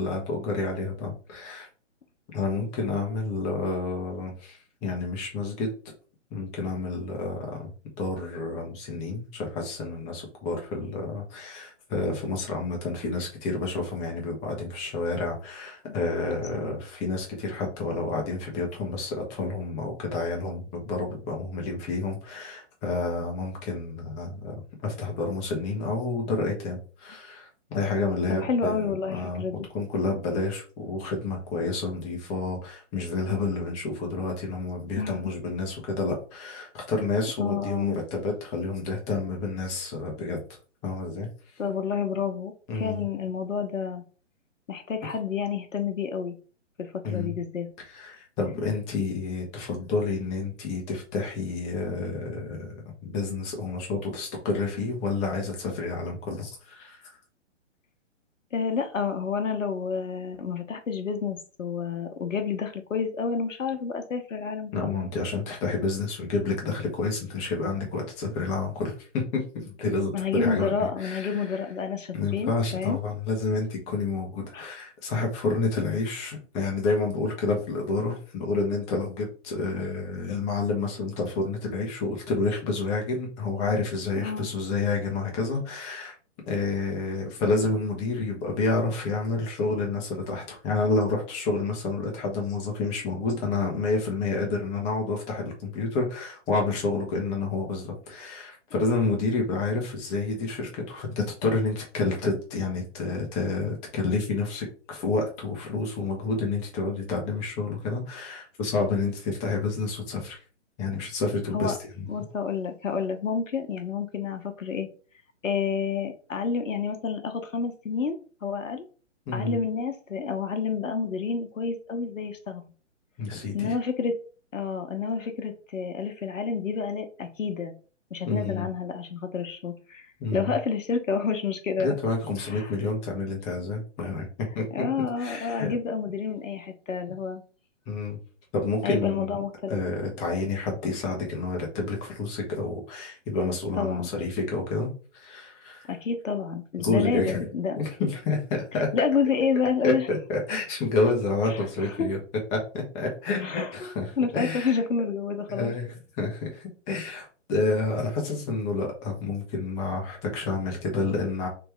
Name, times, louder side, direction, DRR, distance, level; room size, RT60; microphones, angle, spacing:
voice 1, 0.0-1.7 2.3-5.7 6.3-7.7 8.0-24.5 24.8-29.4 29.7-40.4 40.8-41.3 42.7-43.1 47.0-47.4 47.9-57.2 64.7-71.6 72.1-86.1 86.5-110.4 110.8-112.1 119.3-119.6 123.2-123.7 128.2-128.7 130.2-130.6 131.8-134.8 135.2-135.7 137.9-138.2 138.5-139.4 139.7-145.9 146.8-147.5 147.8-148.9 149.8-152.2 152.5-154.7 155.5-161.5, left 3 dB, 20° left, 0 dB, 0.9 m, -29 dB
voice 2, 28.4-29.7 35.0-35.2 37.4-38.0 41.6-44.0 44.7-46.4 46.8-47.7 58.5-65.0 70.1-73.0 74.5-74.7 75.8-75.9 84.2-84.5 111.5-111.7 112.1-114.9 115.4-118.8 119.3-122.6 123.5-124.1 124.5-127.7 128.1-130.1 130.3-131.9 132.4-132.7 134.7-137.4 138.8-139.8 143.8-144.1 145.9-147.8 148.9-150.1 151.8-152.1 153.4-153.9 154.2-155.7, left 6 dB, 85° left, 7 dB, 0.9 m, -29 dB
3.4 x 3.0 x 3.4 m, 0.38 s
hypercardioid pair, 140°, 37 cm